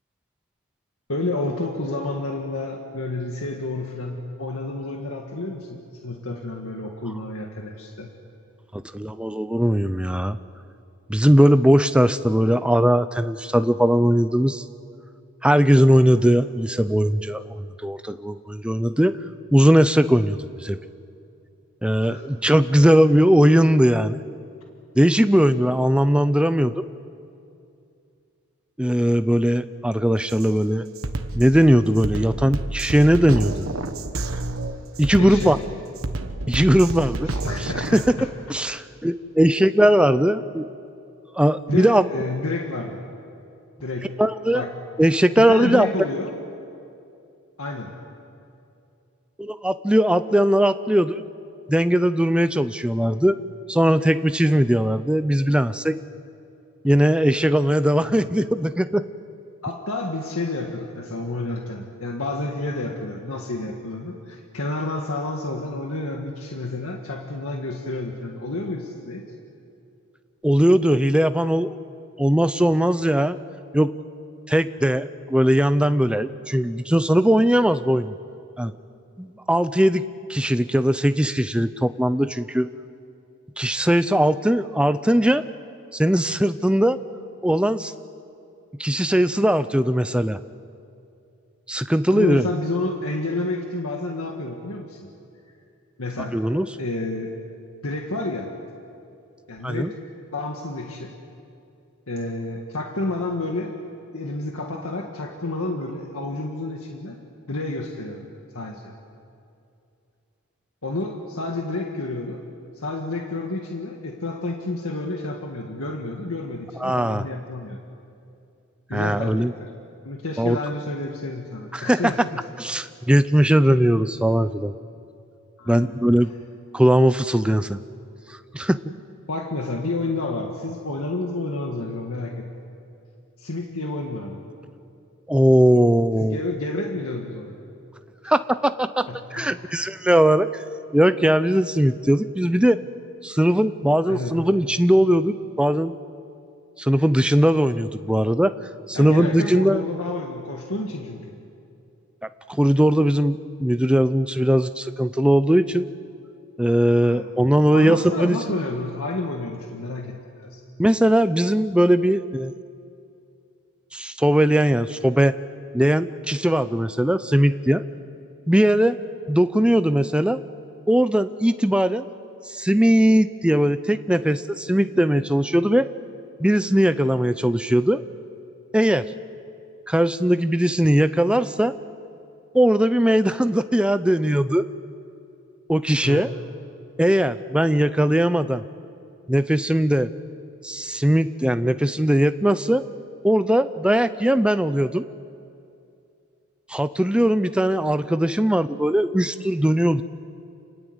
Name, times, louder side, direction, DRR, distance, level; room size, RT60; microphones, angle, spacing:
voice 1, 1.1-8.1 22.0-22.3 35.2-35.6 37.3-38.3 41.7-43.0 43.8-44.2 44.5-44.7 45.5-46.3 47.6-47.9 58.0-58.3 59.6-69.2 92.1-95.1 96.0-96.4 96.8-97.3 97.8-98.5 99.5-99.9 100.3-101.1 102.1-103.7 104.1-107.2 107.5-108.3 108.5-108.9 110.8-112.4 112.8-117.8 118.9-119.7 120.0-122.4 125.6-125.9 129.3-132.5 133.4-134.4 136.2-137.5 139.1-139.5 144.1-144.4 148.9-151.3 157.0-157.3 157.7-160.6 186.0-186.3, left 2 dB, 85° left, 2 dB, 1.8 m, -30 dB
voice 2, 8.7-10.4 11.1-14.6 15.4-19.2 19.5-20.8 21.8-24.2 25.0-26.8 28.8-30.9 31.3-33.7 35.0-35.6 36.5-37.3 37.6-38.0 38.5-40.7 41.4-42.0 44.2-44.6 45.0-45.9 49.4-51.2 51.7-53.4 53.7-56.0 56.8-59.0 70.4-71.7 72.2-73.4 73.7-73.9 74.5-78.1 78.6-78.7 79.2-80.0 80.3-82.7 83.6-85.4 85.9-87.0 87.4-87.9 88.8-90.4 91.7-92.5 96.3-96.7 99.6-99.9 116.8-117.2 118.9-119.5 120.4-120.6 121.7-122.0 122.6-124.7 125.7-126.3 126.7-127.8 128.5-128.8 135.3-136.4 138.2-140.6 140.9-142.8 143.2-146.0 146.8-148.5 148.9-149.8 152.5-155.9 156.6-158.4 160.8-162.5 163.9-165.4 165.7-167.8 168.5-169.0 169.3-170.4 170.9-172.1 172.5-175.9 176.4-178.0 178.7-179.0 179.9-181.7 182.5-184.6 185.7-186.3 187.0-188.6 189.3-190.1 190.6-192.8 193.2-195.1 196.7-200.0, equal, 5° right, 12 dB, 0.6 m, -19 dB
Drum kit, 30.3-30.5 31.0-38.1, right 2 dB, 70° right, 1.2 m, -30 dB
28.5 x 20.0 x 8.1 m, 2.6 s
head